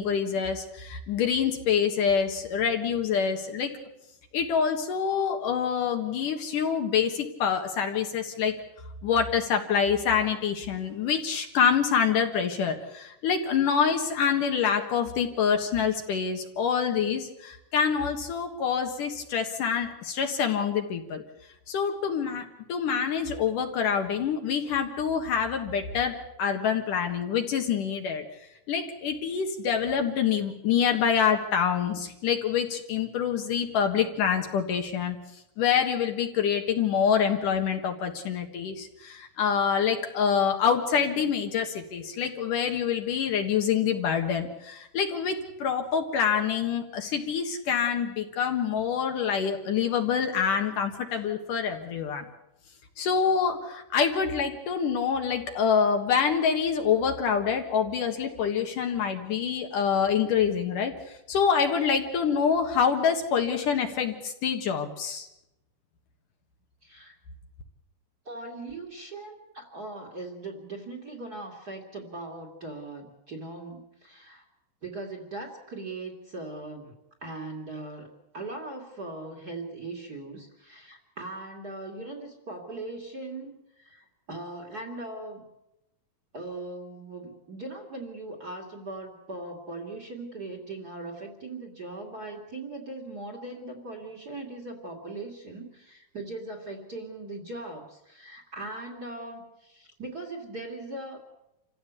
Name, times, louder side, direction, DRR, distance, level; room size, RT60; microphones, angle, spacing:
voice 1, 0.0-3.8 4.3-8.6 9.0-21.2 21.7-28.3 28.7-35.2 35.6-52.2 53.0-65.3, left 7 dB, 60° left, 4 dB, 2.8 m, -26 dB
voice 2, 66.8-67.2 68.2-74.4 74.8-76.9 77.2-78.1 78.3-85.4 86.3-101.2, right 2 dB, 30° right, 4 dB, 2.5 m, -39 dB
27.5 x 16.0 x 8.3 m, 0.90 s
omnidirectional pair, 4.4 m